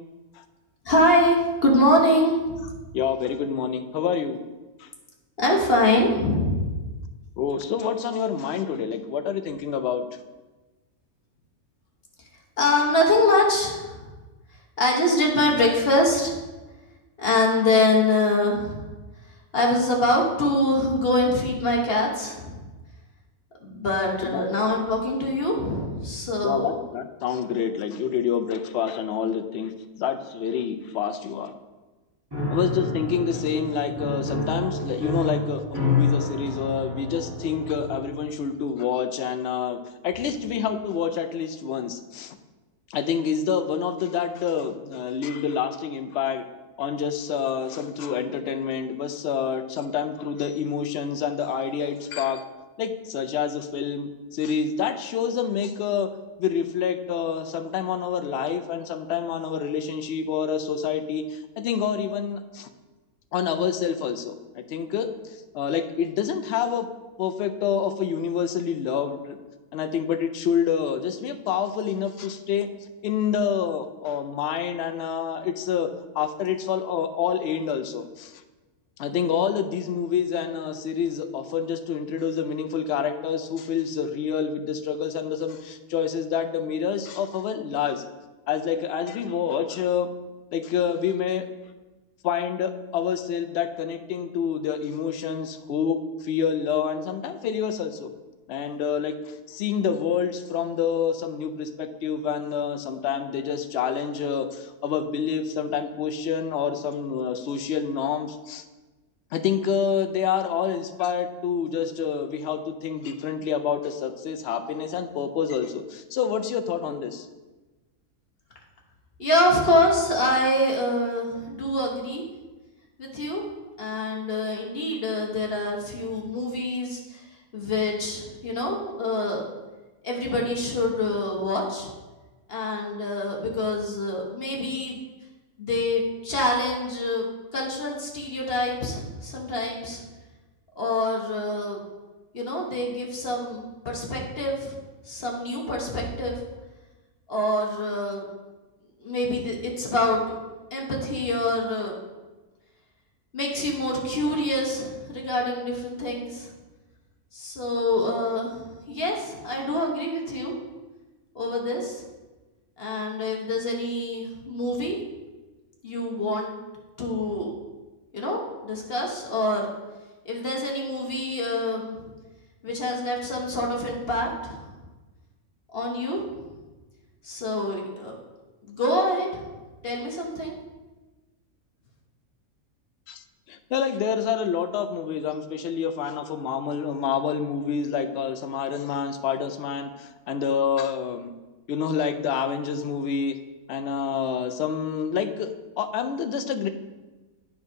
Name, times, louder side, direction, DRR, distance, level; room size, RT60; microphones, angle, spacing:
voice 1, 0.8-2.7 5.4-6.7 12.6-14.0 14.8-16.4 17.2-18.8 19.5-22.6 23.6-26.8 119.2-122.2 123.0-123.4 123.8-127.2 127.5-129.4 130.0-131.9 132.5-135.0 135.6-140.0 140.8-141.8 142.3-144.7 145.0-146.3 147.3-148.3 149.0-150.4 150.7-151.9 153.3-156.5 157.3-160.5 161.3-162.0 162.8-165.0 165.8-166.5 167.0-167.5 168.1-169.7 170.2-172.0 172.6-174.6 175.7-176.2 177.2-178.2 178.6-179.4 179.8-180.5, left 1 dB, 45° left, -1 dB, 1.2 m, -25 dB
voice 2, 2.9-4.4 4.8-4.9 7.4-10.1 24.2-24.4 26.4-31.5 32.5-39.8 40.0-42.4 42.9-46.5 46.8-52.4 52.8-56.1 56.4-62.7 63.3-66.9 67.2-69.4 69.7-72.7 73.0-78.4 79.0-88.0 88.5-90.1 90.5-91.5 92.2-96.0 96.2-98.1 98.5-108.6 109.3-117.3 183.1-191.3 191.7-193.4 193.7-195.5 195.8-196.7, left 8 dB, 70° left, 9 dB, 0.6 m, -27 dB
Piano, 32.3-38.2, left 3 dB, 15° right, 1.4 m, -28 dB
9.5 x 5.6 x 2.7 m, 1.2 s
omnidirectional pair, 1.5 m